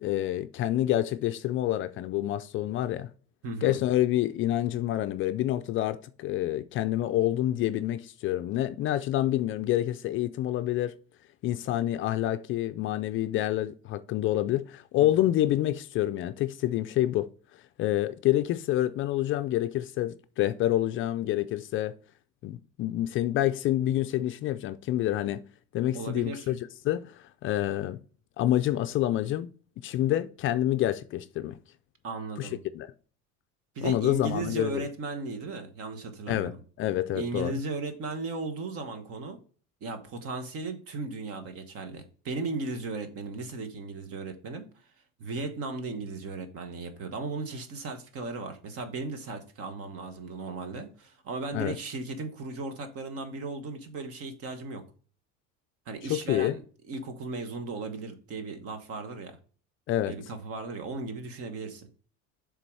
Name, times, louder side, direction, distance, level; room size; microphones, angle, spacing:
voice 1, 0.0-3.1 3.6-10.9 11.4-17.3 17.5-21.9 22.4-25.4 25.7-26.6 26.8-28.0 28.4-29.5 29.8-31.6 32.4-32.9 33.8-34.8 36.3-36.5 36.8-37.5 51.5-51.8 56.1-56.6 59.9-60.2, left 13 dB, 40° left, 0.4 m, -27 dB
voice 2, 3.4-3.8 15.0-15.2 25.9-26.5 32.0-32.6 33.7-36.6 37.1-39.4 39.8-44.7 45.2-54.8 55.9-56.6 56.9-59.4 60.1-61.9, right 3 dB, 45° right, 1.3 m, -36 dB
6.8 x 3.8 x 4.7 m
cardioid pair, 140°, 31 cm